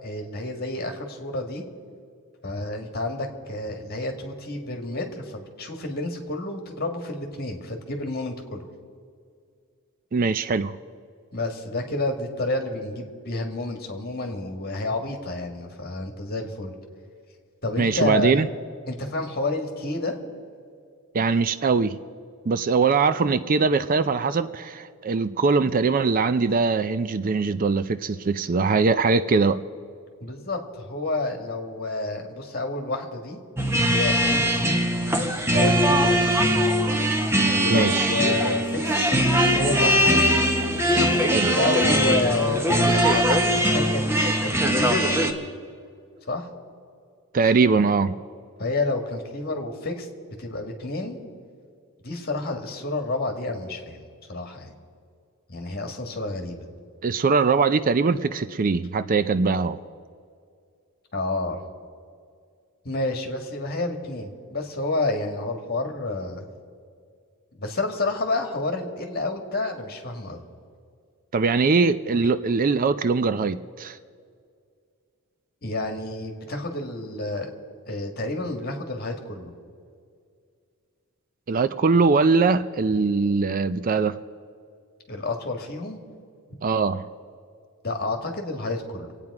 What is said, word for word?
آه، اللي هي زي اخر صورة دي. فانت عندك آه، اللي هي اتنين تي بالمتر، فبتشوف اللينس كله وتضربه في الاتنين فتجيب المومنت كله. ماشي حلو. بس ده كده دي الطريقة اللي بنجيب بيها المومنتس عموما، وهي عبيطة يعني، فانت زي الفل. طب انت ماشي وبعدين. انت فاهم حوار الكي ده؟ يعني مش قوي، بس هو انا عارفه ان الكي ده بيختلف على حسب الكولوم تقريبا اللي عندي ده هنجد هنجد ولا فيكسد فيكسد، ده حاجه حاجات كده بقى. بالظبط. هو لو بص اول واحدة دي هي ماشي صح؟ تقريبا اه. فهي لو كانتليفر وفيكس بتبقى باتنين. دي الصراحة الصورة الرابعة دي أنا مش فاهم بصراحة يعني. يعني هي أصلا صورة غريبة. الصورة الرابعة دي تقريبا فيكسد فري، حتى هي كاتباها اهو. اه ماشي، بس يبقى هي باتنين. بس هو يعني هو الحوار آه، بس أنا بصراحة بقى حوار ال ال اوت ده أنا مش فاهمه أوي. طب يعني ايه ال ال اوت لونجر هايت؟ يعني بتاخد ال آه، تقريبا بناخد الهايت كله. الهايت كله ولا البتاع ده؟ الأطول فيهم اه ده أعتقد الهايت كله.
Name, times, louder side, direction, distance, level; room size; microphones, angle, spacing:
voice 1, 0.0-1.7 2.4-8.6 11.3-16.7 17.6-18.4 18.9-20.2 30.2-33.4 33.9-34.9 35.5-36.5 37.5-40.5 41.4-45.1 46.3-46.5 48.6-50.1 50.4-51.2 52.0-54.7 55.5-56.7 61.1-61.6 62.9-66.4 67.5-70.4 75.6-77.5 77.9-79.5 85.1-86.0 87.8-89.1, left 2 dB, 45° left, 1.7 m, -29 dB
voice 2, 10.1-10.8 17.8-18.5 21.1-22.0 22.5-29.6 37.7-38.2 41.3-41.5 47.3-48.1 57.0-59.8 71.3-74.0 81.5-84.2 86.6-87.1, right 4 dB, 40° right, 0.4 m, -22 dB
sound 1, 33.6-45.3, equal, 10° right, 1.0 m, -21 dB
26.0 x 9.1 x 4.8 m
head